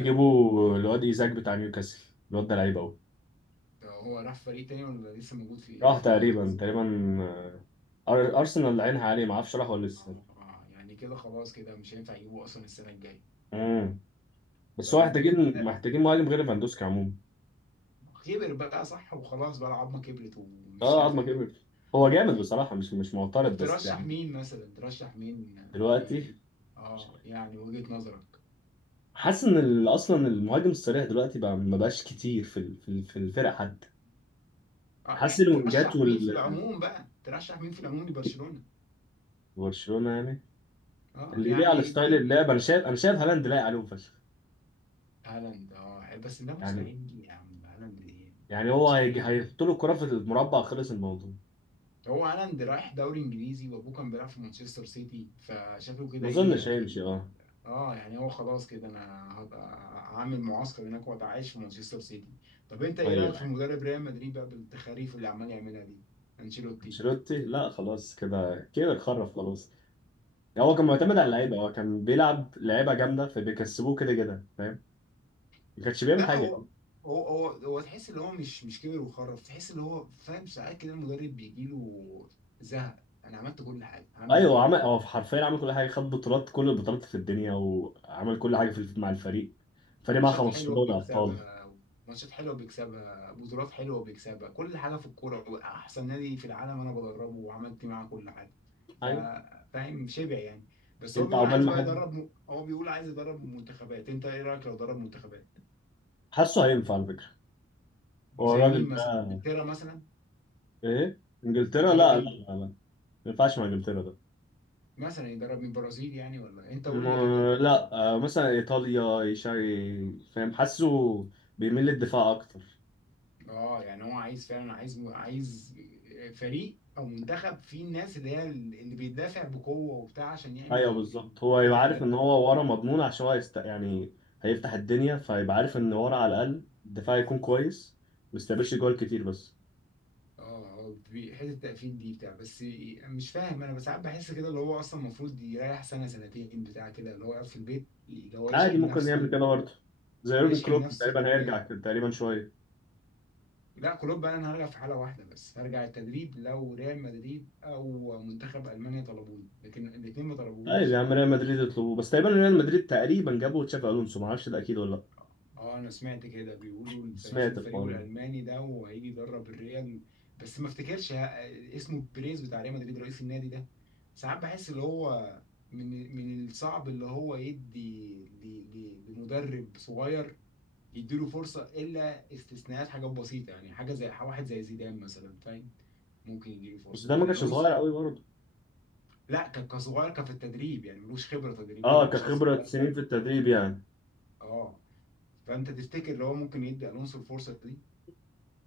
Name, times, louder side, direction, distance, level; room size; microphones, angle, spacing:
voice 1, 0.0-2.9 5.8-7.6 8.1-10.2 13.5-14.0 14.8-17.1 20.8-21.5 21.9-23.6 25.7-26.3 29.1-33.7 35.1-36.4 39.6-40.4 41.3-44.1 46.6-46.9 48.5-51.3 56.2-57.2 63.1-63.3 66.9-69.6 70.6-74.8 75.8-76.5 84.3-89.5 90.0-91.3 99.0-99.2 101.2-101.8 106.3-107.3 108.4-109.4 110.8-111.1 111.4-112.2 112.5-112.7 113.3-114.1 116.9-121.3 121.6-122.6 130.7-134.1 134.4-137.9 138.3-139.5 148.5-149.7 150.2-152.5 160.7-165.0 167.2-168.0 186.9-188.1 191.8-193.8, left 3 dB, 25° left, 0.5 m, -26 dB
voice 2, 3.8-6.5 10.0-13.2 14.9-15.6 18.0-21.3 23.4-26.3 26.8-28.2 35.0-38.6 41.1-42.4 45.2-48.4 49.1-49.3 52.0-57.1 57.6-66.0 66.4-67.0 70.8-71.4 76.0-76.6 77.0-82.3 82.6-82.9 83.2-84.7 90.1-91.8 92.0-98.5 99.0-100.6 101.0-105.4 108.3-110.0 111.8-112.4 115.0-117.6 123.4-131.4 131.6-132.0 140.4-149.4 150.4-151.5 153.7-160.9 165.5-170.0 170.4-173.6 174.2-175.4 175.7-180.3 180.9-185.7 186.2-187.7 189.3-193.0 194.4-194.8 195.5-197.8, left 2 dB, 55° left, 3.1 m, -37 dB
6.5 x 2.3 x 2.5 m
head